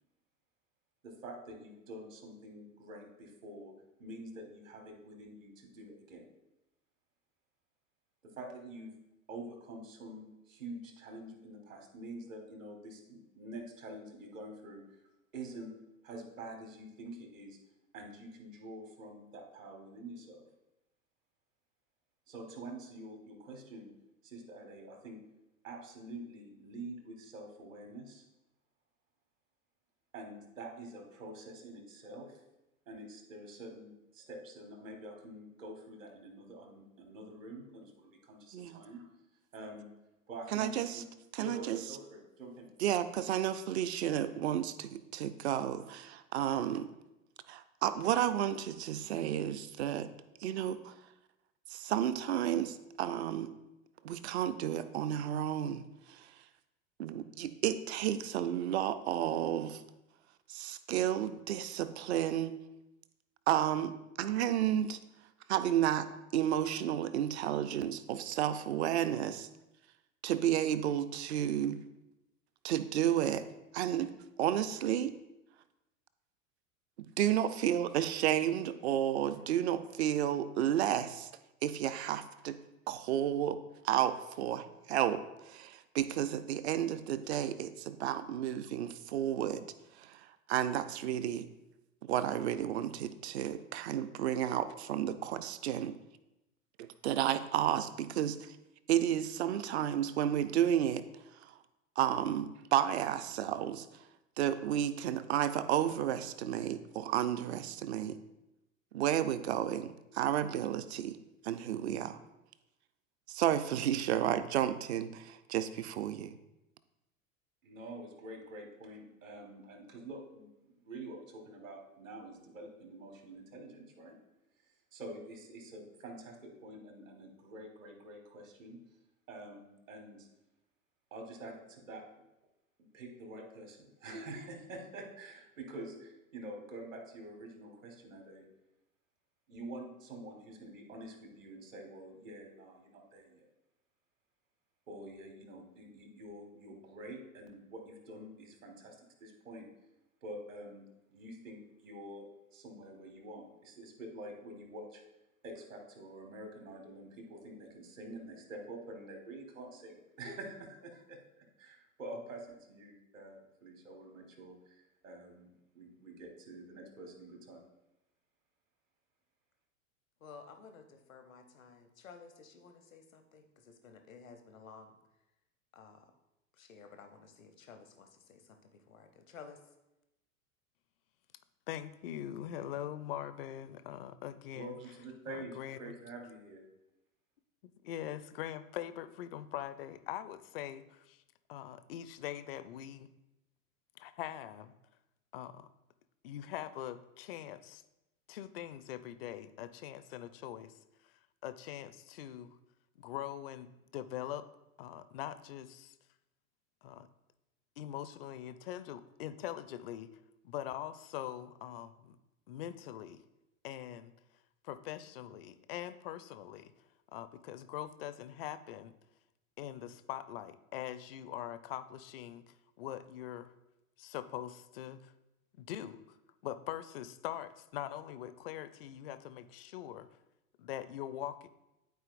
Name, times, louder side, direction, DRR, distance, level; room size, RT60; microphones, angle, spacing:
voice 1, 1.0-3.7 4.0-6.2 8.2-8.9 9.3-14.8 15.3-15.7 16.0-17.6 17.9-20.4 22.3-23.9 24.2-25.2 25.6-28.3 30.1-32.4 32.9-39.1 39.5-39.9 40.3-41.0 41.4-42.7 117.6-124.2 124.9-128.8 129.3-130.3 131.1-132.0 132.8-138.5 139.5-143.5 144.9-149.7 150.2-155.0 155.4-167.6 184.5-186.6, right 1 dB, 65° right, 2 dB, 1.7 m, -47 dB
voice 2, 40.5-41.0 41.4-41.8 42.8-46.9 47.5-50.1 50.4-50.9 51.7-53.5 54.0-56.3 57.0-59.8 60.5-62.5 63.5-63.9 64.2-65.0 65.5-66.1 66.3-69.5 70.2-71.8 72.6-73.4 73.7-74.1 74.4-75.1 77.2-81.3 81.6-82.6 82.9-83.6 83.8-89.7 90.0-90.2 90.5-91.4 92.0-95.9 96.8-98.4 98.9-101.0 102.0-103.9 104.4-108.2 108.9-111.2 111.4-112.2 113.3-116.4, right 11 dB, 50° right, 12 dB, 0.6 m, -32 dB
voice 3, 170.2-175.0 175.7-176.1 176.6-179.6, left 5 dB, 70° left, 6 dB, 0.9 m, -54 dB
voice 4, 181.7-184.8 185.3-185.9 187.8-191.2 191.5-193.1 194.0-194.7 195.3-195.7 196.2-197.8 198.3-200.7 201.4-202.6 203.0-204.5 204.8-206.0 206.8-207.1 207.8-210.1 210.4-212.2 212.5-213.2 213.6-214.1 214.6-216.7 217.1-218.9 219.6-223.5 224.0-225.1 225.6-226.2 226.4-230.1 230.6-231.5, left 12 dB, 45° left, 13 dB, 0.5 m, -42 dB
11.5 x 4.5 x 2.6 m, 0.94 s
figure-of-eight pair, 90°, 41 cm